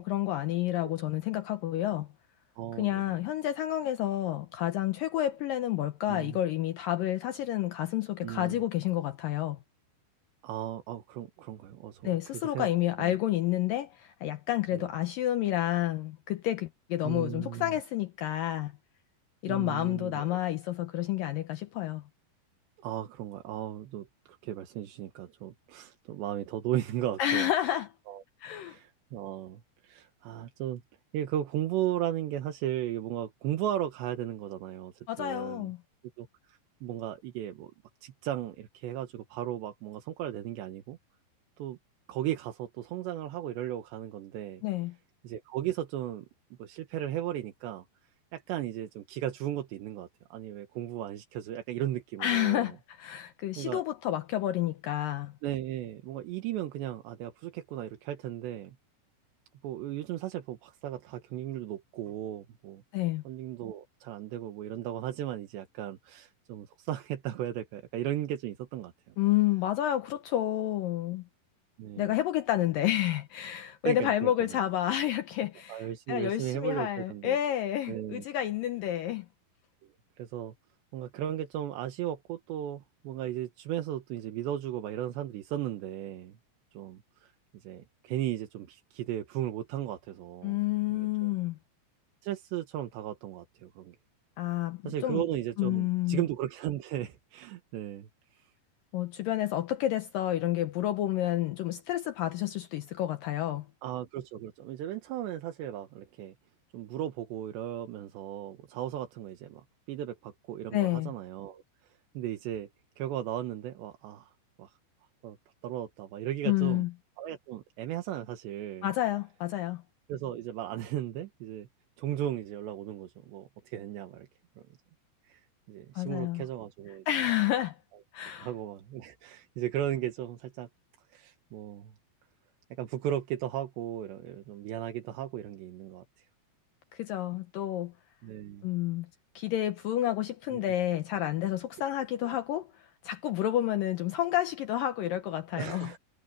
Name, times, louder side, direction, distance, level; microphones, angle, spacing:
voice 1, 0.0-2.1 2.8-9.6 12.0-18.7 19.4-22.0 27.2-27.9 28.4-28.8 35.1-35.8 44.6-45.0 52.2-55.3 62.9-63.2 69.2-71.2 72.0-79.3 90.4-91.6 94.4-95.2 95.6-96.2 98.9-103.7 110.7-111.1 116.5-116.9 118.8-119.8 126.0-126.4 127.1-127.8 128.1-128.5 136.9-137.9 138.6-139.1 139.4-145.9, left 13 dB, 80° left, 2.0 m, -30 dB
voice 2, 2.6-3.2 6.1-6.4 8.2-8.6 10.4-12.2 12.4-12.7 13.0-13.2 14.7-14.9 17.0-17.7 19.5-20.4 22.8-27.5 28.1-28.2 28.6-30.8 31.1-35.7 36.2-37.7 38.0-41.0 41.6-41.8 42.1-44.6 45.2-46.3 46.6-47.9 48.3-52.7 53.6-53.8 55.4-58.8 59.6-62.8 63.3-69.2 71.8-72.2 73.8-74.6 75.7-77.4 77.9-78.2 80.2-80.5 80.9-86.4 86.7-90.6 90.9-91.4 92.2-94.0 94.9-98.4 103.8-106.4 106.7-111.6 112.2-112.7 113.0-114.3 114.6-114.7 115.2-115.4 115.6-116.9 117.2-118.9 120.1-121.7 122.0-124.3 124.6-124.7 125.2-127.1 128.4-130.7 131.1-131.9 132.8-136.0 138.2-138.7 140.5-140.6 142.2-142.4 145.5-146.0, right 12 dB, 80° right, 3.6 m, -36 dB
omnidirectional pair, 5.1 m